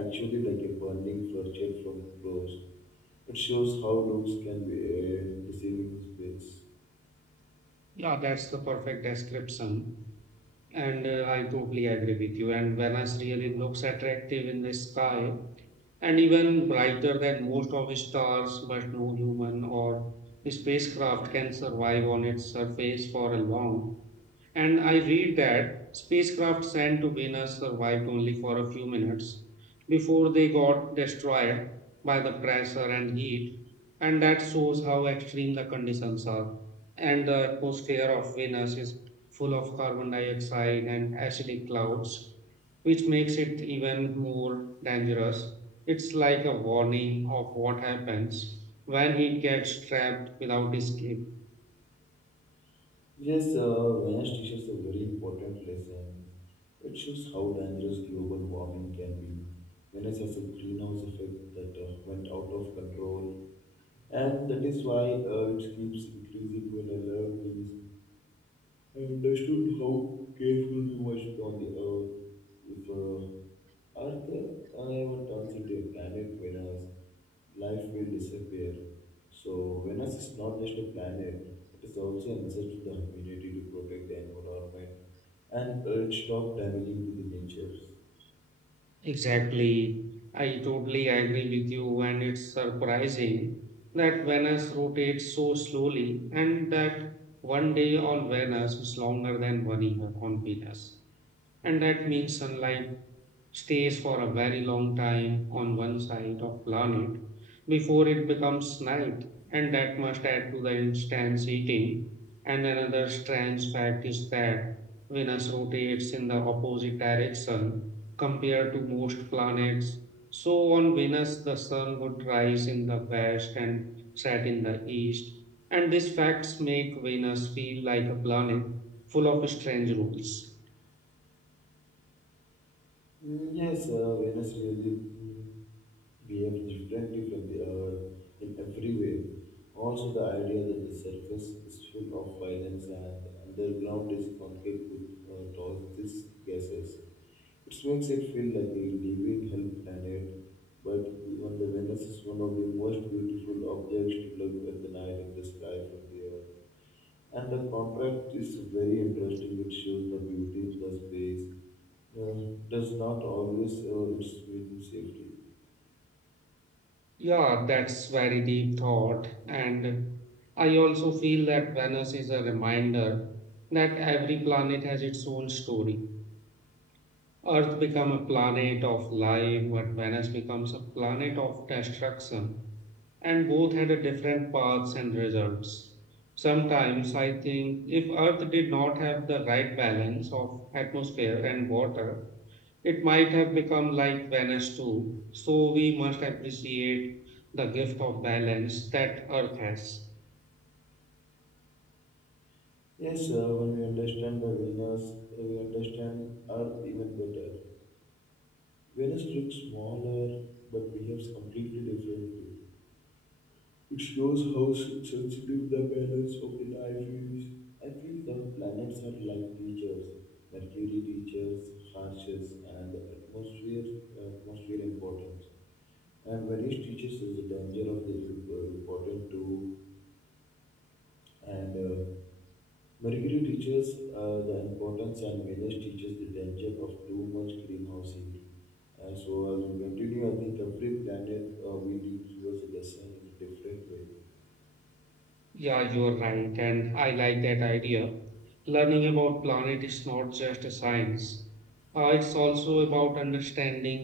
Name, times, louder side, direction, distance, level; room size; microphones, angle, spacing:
voice 1, 0.0-2.5 3.3-6.4 53.2-56.2 56.8-59.4 59.9-63.3 64.1-67.6 68.9-70.0 70.4-72.0 72.6-73.2 74.0-76.8 77.5-78.7 79.3-81.3 81.8-84.9 85.5-87.7 133.2-135.5 136.2-138.0 138.4-139.2 139.7-145.0 145.3-146.1 146.5-146.8 147.7-150.2 150.8-152.0 152.2-156.4 157.3-161.4 162.1-162.4 162.7-165.3 203.0-205.0 205.3-206.2 206.5-207.5 208.9-210.3 210.7-212.5 213.9-217.4 217.8-220.0 220.5-221.6 221.9-223.0 223.3-223.8 224.1-225.3 226.2-229.6 231.4-232.0 233.0-238.3 239.0-244.0, left 1 dB, 45° left, 3.6 m, -34 dB
voice 2, 8.0-10.0 10.7-15.4 16.0-20.1 20.4-23.9 24.5-29.4 29.9-31.7 32.0-33.5 34.0-36.5 37.0-38.9 39.4-42.3 42.8-45.6 45.9-48.5 48.9-51.3 89.0-90.1 90.3-93.6 93.9-97.1 97.4-100.9 101.6-102.9 103.5-107.2 107.7-112.0 112.4-114.7 115.1-117.8 118.2-120.0 120.3-123.8 124.2-125.3 125.7-128.8 129.1-130.5 167.2-170.1 170.6-173.3 173.7-176.0 177.4-182.6 183.2-185.9 186.4-192.2 192.8-197.1 197.5-200.0 245.5-248.2 248.7-251.4 251.9-254.0, right 2 dB, 45° right, 0.9 m, -28 dB
16.0 x 6.2 x 8.7 m
head